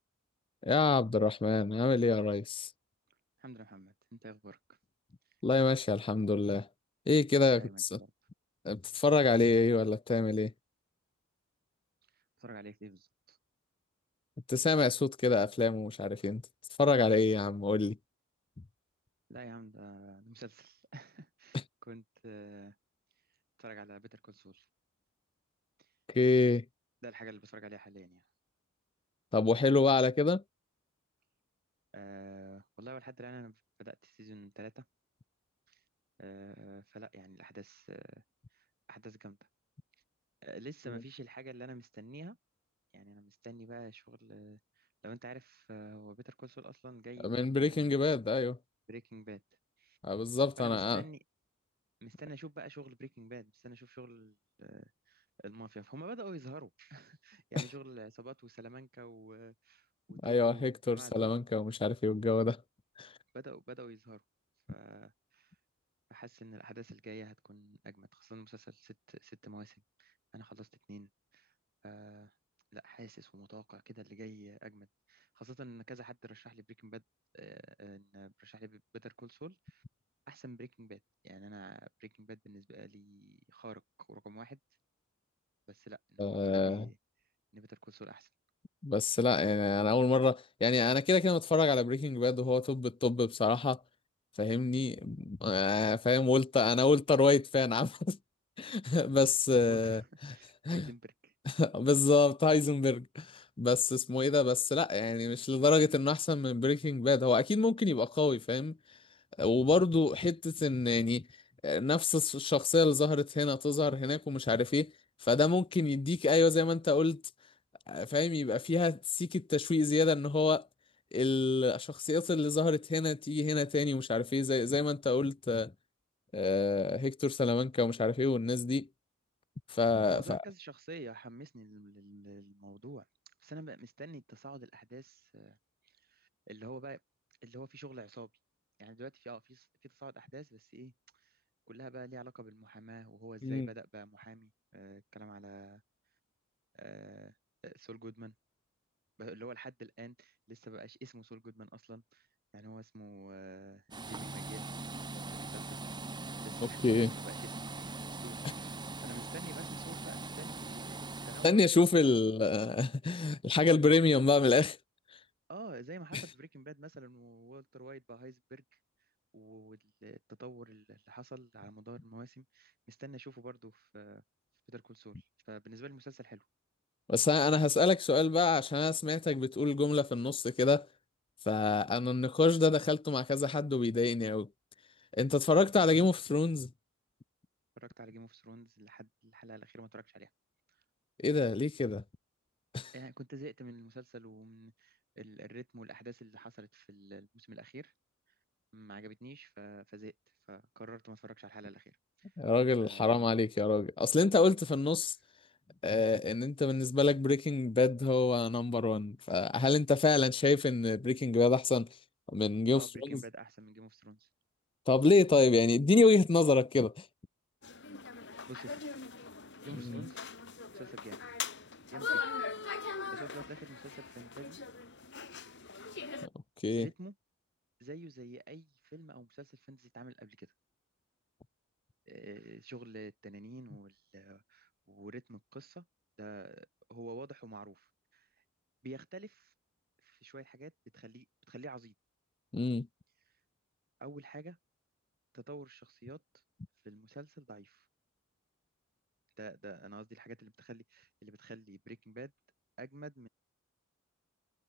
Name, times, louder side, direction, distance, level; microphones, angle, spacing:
voice 1, 0.6-2.7 5.4-6.7 7.1-8.0 8.6-10.5 14.5-16.4 16.8-18.0 26.1-26.6 29.3-30.4 47.2-48.6 50.0-51.0 57.6-57.7 60.2-62.6 63.0-63.1 86.2-86.8 88.8-93.8 94.4-98.2 98.6-100.3 100.6-100.9 101.6-108.7 109.4-111.2 111.6-114.9 115.2-117.2 117.9-120.6 121.1-125.7 126.3-128.9 129.7-130.4 143.4-143.7 156.8-157.1 161.4-164.8 166.1-166.2 177.1-180.9 181.5-184.5 185.1-186.7 191.2-192.0 192.7-192.9 202.4-205.2 205.8-211.9 212.3-213.2 214.9-217.1 219.9-220.0 226.6-226.9 242.5-242.9, left 3 dB, 25° left, 0.4 m, -28 dB
voice 2, 3.4-4.8 7.6-8.1 12.4-13.4 19.3-22.8 23.6-24.7 27.0-28.2 31.9-34.8 35.7-35.8 36.2-38.2 38.6-39.4 40.4-42.4 42.9-47.9 48.9-49.4 49.8-50.0 50.6-51.2 52.0-61.3 63.3-64.2 64.7-65.5 66.1-71.5 71.8-72.3 72.7-77.0 77.3-79.8 80.3-84.6 85.7-87.0 87.5-88.3 99.6-100.0 100.3-101.3 130.1-133.1 133.4-135.6 136.1-137.0 137.4-138.3 138.8-140.9 141.7-145.8 146.7-147.3 147.6-148.3 149.2-152.3 152.5-154.7 154.9-155.8 156.4-161.0 161.3-162.2 165.5-168.6 169.3-174.2 174.7-176.5 187.8-190.3 192.9-197.9 198.7-200.1 200.5-202.3 202.8-203.3 212.7-214.3 218.5-218.9 219.6-220.3 220.7-221.2 221.9-222.2 223.1-224.6 226.8-227.2 227.8-230.5 232.1-235.9 236.2-238.3 238.8-239.5 240.0-241.9 244.0-244.6 245.3-246.2 246.8-247.8 249.4-252.3 252.8-253.3, right 2 dB, 45° right, 4.2 m, -49 dB
sound 1, 153.9-161.5, right 2 dB, 20° right, 2.1 m, -41 dB
sound 2, 217.6-226.3, left 6 dB, 60° left, 3.3 m, -41 dB
head